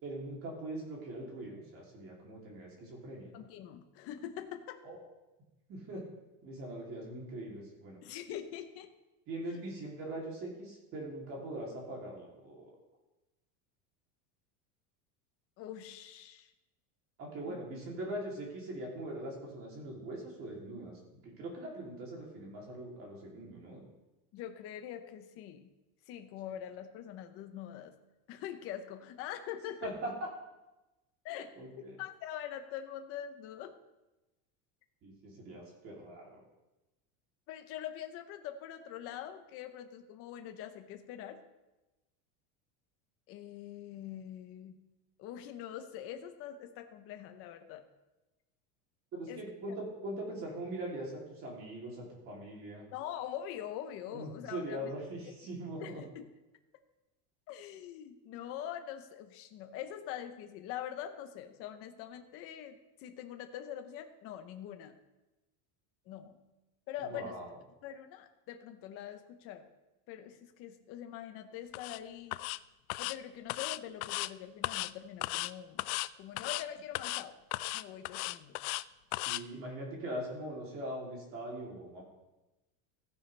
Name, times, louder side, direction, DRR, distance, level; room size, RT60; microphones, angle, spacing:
voice 1, 0.0-3.3 4.8-4.9 5.7-6.0 6.4-8.0 9.3-12.7 17.2-21.0 21.2-23.8 29.8-30.3 31.6-32.0 35.0-36.3 49.1-52.8 54.1-56.0 67.1-67.5 79.1-82.0, right 1 dB, 30° right, -2 dB, 3.0 m, -41 dB
voice 2, 3.3-4.8 8.0-8.9 9.4-9.6 15.6-16.5 17.5-17.6 24.3-25.7 26.1-28.0 28.3-29.9 31.2-31.6 32.0-33.8 37.5-41.4 43.3-44.8 45.2-47.8 49.3-49.5 52.9-54.8 55.8-56.3 57.5-64.9 66.1-66.4 66.9-67.4 67.8-69.7 70.1-72.4 73.0-77.4 77.7-78.6, left 10 dB, 35° left, 7 dB, 0.7 m, -44 dB
sound 1, 71.7-72.0 72.3-72.6 72.9-73.2 73.5-74.3 74.6-74.9 75.2-75.5 75.8-76.1 76.4-76.6 76.9-77.2 77.5-78.8 79.1-79.4, left 19 dB, 80° left, 0.5 m, -36 dB
15.5 x 9.4 x 3.3 m, 1.0 s
cardioid pair, 180°, 42 cm